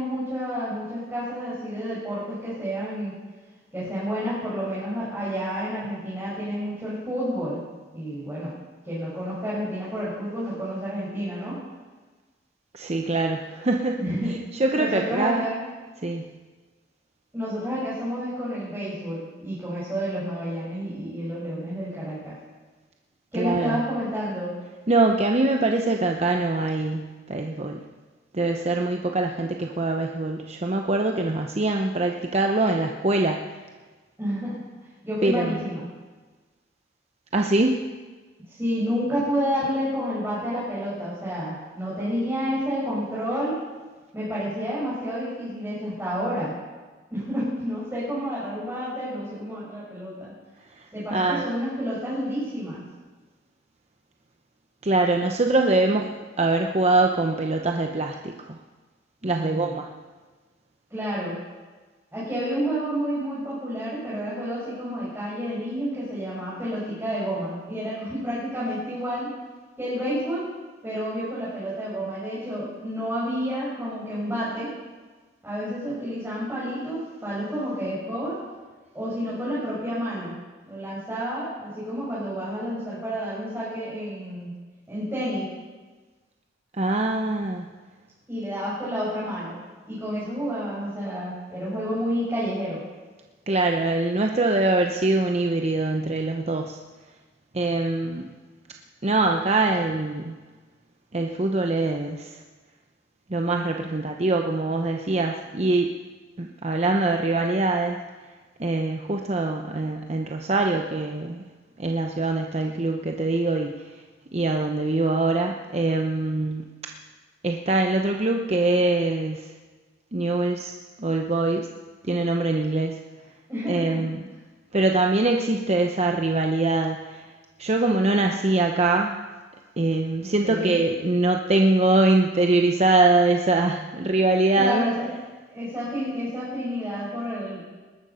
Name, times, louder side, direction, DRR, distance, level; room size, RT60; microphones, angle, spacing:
voice 1, 0.0-3.1 3.7-7.6 7.9-8.5 8.9-11.6 14.0-14.3 14.7-15.6 17.3-22.3 23.3-24.5 34.2-34.6 35.0-35.8 38.6-43.6 44.1-46.5 47.1-50.3 50.9-52.8 59.2-59.7 60.9-61.4 62.1-69.3 69.8-70.5 70.8-74.7 75.4-78.4 78.9-80.3 80.7-84.5 84.9-85.5 88.3-89.6 89.9-92.8 123.5-124.0 130.2-130.8 134.6-135.0 135.5-137.6, equal, 10° right, -10 dB, 5.8 m, -30 dB
voice 2, 12.7-14.0 14.5-15.4 16.0-16.3 23.3-23.8 24.9-27.8 28.3-33.5 35.2-35.6 37.3-37.9 51.1-51.4 54.8-58.6 59.2-59.9 86.8-87.7 93.5-96.8 97.5-98.3 99.0-100.3 101.1-102.4 103.3-105.9 106.4-108.0 108.6-111.4 111.8-113.7 114.3-116.6 117.4-119.5 120.1-121.7 122.0-123.0 123.7-124.3 124.7-127.2 127.6-129.2 129.8-134.8, right 2 dB, 35° right, 3 dB, 0.8 m, -23 dB
19.5 x 12.5 x 5.7 m, 1.3 s
head